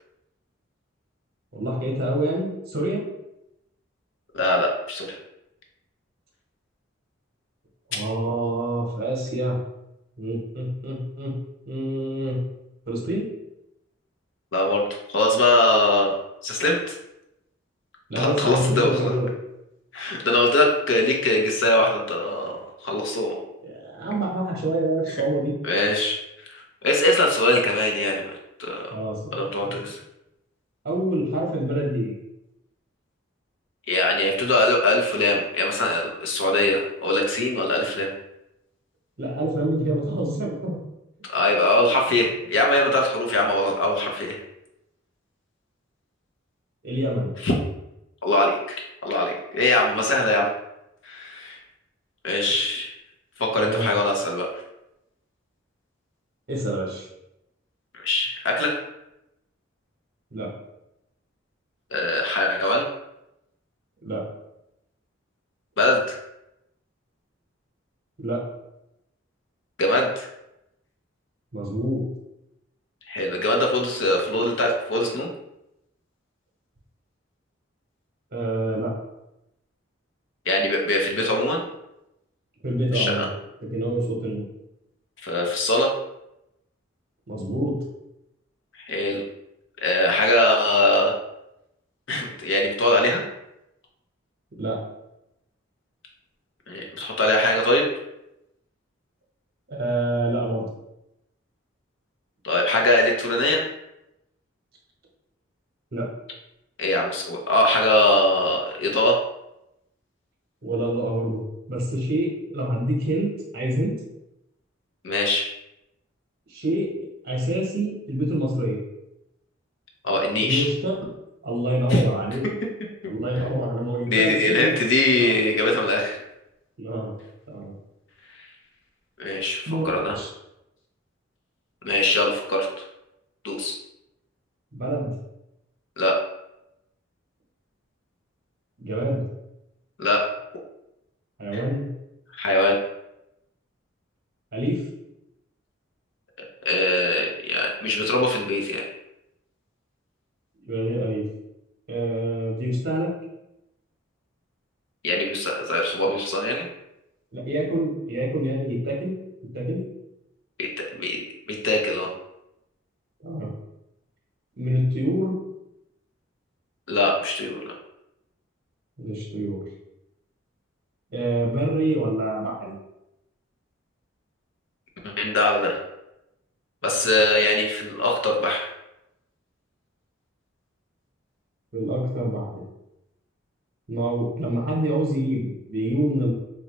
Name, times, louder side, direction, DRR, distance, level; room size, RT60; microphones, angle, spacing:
voice 1, 1.5-3.0 7.9-9.6 10.2-11.4 11.7-12.4 12.9-13.3 18.1-19.3 23.6-25.5 28.9-29.9 30.8-32.2 39.2-40.8 46.8-47.3 53.6-53.9 56.5-57.1 60.3-60.5 64.0-64.2 68.2-68.4 71.5-72.1 78.3-78.9 82.6-83.3 83.6-84.4 87.3-87.8 94.6-94.8 99.7-100.7 105.9-106.1 110.6-111.4 111.7-113.9 116.5-118.8 120.4-120.9 121.4-122.5 123.1-124.7 125.2-125.4 126.8-127.1 127.5-127.7 129.7-129.8 130.1-130.3 134.7-135.1 138.8-139.3 141.4-141.9 144.5-144.9 150.6-151.3 151.9-153.1 157.3-159.1 159.5-159.8 163.2-163.5 164.6-165.4 169.0-169.6 171.1-172.7 181.7-182.6 183.9-186.3, right 1 dB, 50° right, -1 dB, 0.9 m, -26 dB
voice 2, 4.3-5.2 14.5-14.8 15.1-16.2 16.4-17.0 18.1-19.1 19.9-23.4 25.1-25.2 25.6-28.3 28.6-28.9 29.3-30.0 33.9-38.1 41.3-44.4 47.4-47.5 48.2-50.5 51.0-51.6 52.2-52.9 53.4-54.6 58.0-58.8 61.9-62.8 65.8-66.2 69.8-70.3 73.1-75.3 80.5-81.6 82.9-83.3 85.2-85.9 88.9-89.2 89.8-91.1 92.1-93.2 96.7-97.8 102.4-103.6 106.8-109.2 115.0-115.5 120.0-120.7 121.9-122.0 124.1-126.2 129.2-130.2 131.8-132.7 133.4-133.7 136.0-136.2 140.0-140.2 141.5-141.6 142.3-142.8 146.6-148.8 155.0-156.7 160.6-160.7 161.0-161.2 161.5-162.1 166.9-167.7 175.0-175.8 176.8-178.7, left 1 dB, 65° left, 1 dB, 0.7 m, -22 dB
4.1 x 2.3 x 2.9 m, 0.86 s
head